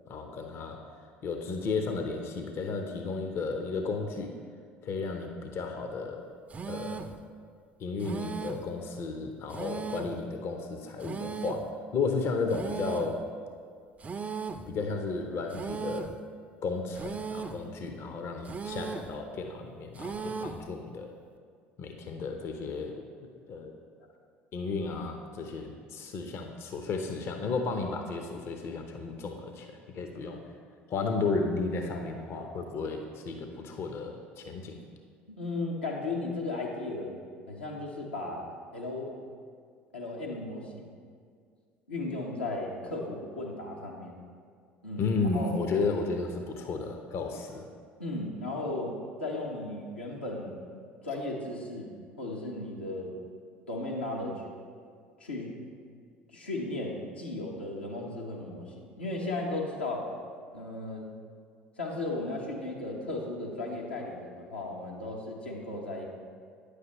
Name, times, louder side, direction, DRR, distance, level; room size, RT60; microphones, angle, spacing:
voice 1, 0.1-0.8 1.2-4.3 4.8-6.3 6.7-7.1 7.8-13.2 14.7-16.2 16.6-21.1 21.8-23.0 23.5-23.7 24.5-30.4 30.9-34.8 45.0-47.6, left 4 dB, 45° left, 4 dB, 0.6 m, -33 dB
sound 1, 6.5-7.2 8.0-8.7 9.5-10.2 11.0-11.7 12.5-13.2 14.0-14.7 15.5-16.2 17.0-17.7 18.5-19.2 20.0-20.7, right 5 dB, 25° right, 0.4 m, -37 dB
voice 2, 35.3-37.1 37.5-39.1 39.9-41.0 41.9-44.2 44.8-45.5 48.0-50.6 51.0-51.9 52.2-53.1 53.7-54.5 55.2-55.5 56.3-60.1 60.5-61.2 61.8-66.1, left 2 dB, 85° left, -3 dB, 0.9 m, -35 dB
9.2 x 6.5 x 2.9 m, 2.1 s
figure-of-eight pair, 60°, 6 cm